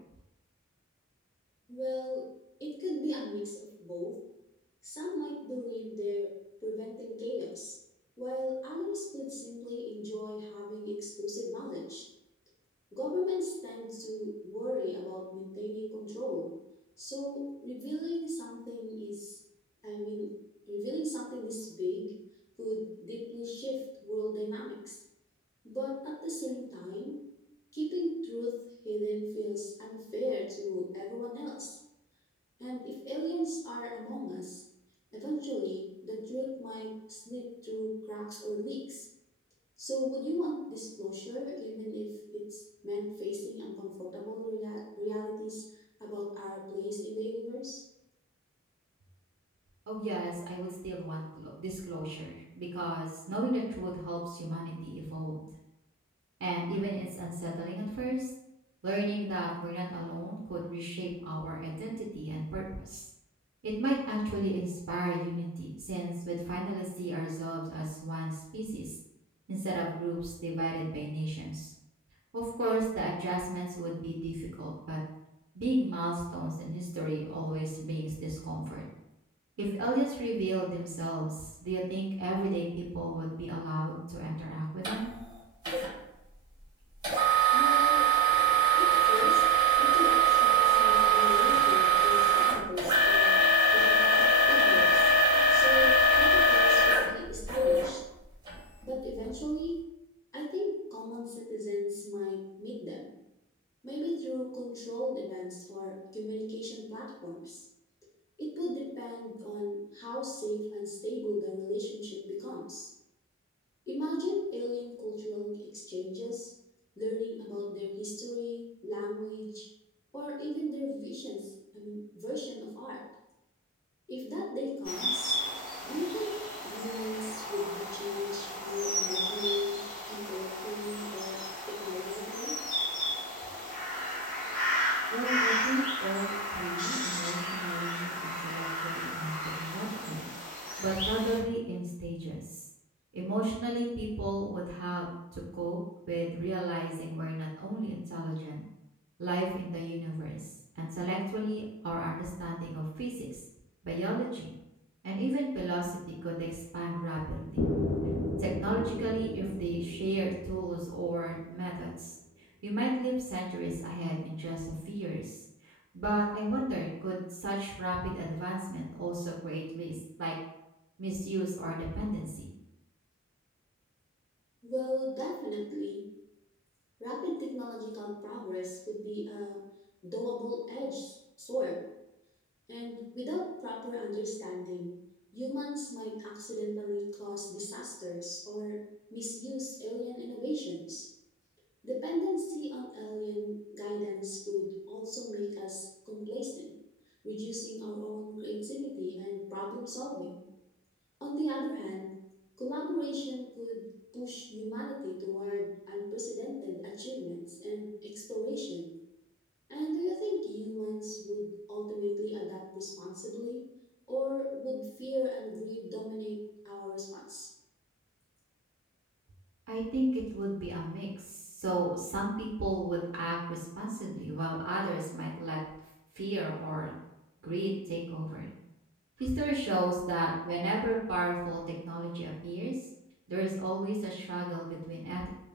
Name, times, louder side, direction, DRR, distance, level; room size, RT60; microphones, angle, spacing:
voice 1, 1.7-2.2 2.6-4.2 4.8-6.3 6.6-7.7 8.2-12.1 12.9-16.5 17.0-19.4 19.8-20.3 20.7-22.1 22.6-25.0 25.6-27.2 27.7-28.6 28.8-31.8 32.6-34.6 35.1-39.1 39.8-45.6 46.0-47.8 87.5-88.1 88.8-89.4 89.8-93.4 93.7-95.1 95.5-98.0 98.8-99.8 100.3-103.1 103.8-107.6 108.4-112.9 113.9-116.5 117.0-119.7 120.1-123.0 124.1-125.4 125.8-126.4 126.6-132.6 144.5-144.6 174.6-176.0 177.0-179.6 180.0-181.8 182.7-185.0 185.3-188.8 189.1-191.1 191.8-196.7 197.2-200.4 201.2-202.1 202.6-203.9 204.1-208.9 209.7-213.6 214.1-216.4 216.6-217.5, left 1 dB, 15° left, -6 dB, 0.8 m, -37 dB
voice 2, 49.9-55.4 56.4-58.3 58.8-63.0 63.6-68.9 69.5-71.7 72.3-75.0 75.5-78.8 79.6-85.1 135.1-142.4 143.1-145.8 146.1-148.6 149.2-150.4 150.8-153.3 153.8-154.5 155.0-157.7 158.4-162.1 162.4-165.4 165.6-170.3 171.0-172.5 219.7-225.6 226.2-226.9 227.4-228.5 229.2-232.8 233.3-235.3, right 1 dB, 80° right, -3 dB, 0.5 m, -34 dB
sound 1, 84.8-84.9 85.6-85.9 87.0-97.9 98.5-98.6 99.2-99.3, right 2 dB, 20° right, 0.6 m, -23 dB
sound 2, 124.8-141.4, equal, 45° left, 0.9 m, -34 dB
sound 3, 157.6-161.5, left 2 dB, 65° left, 0.4 m, -34 dB
2.4 x 2.0 x 3.2 m, 0.90 s
head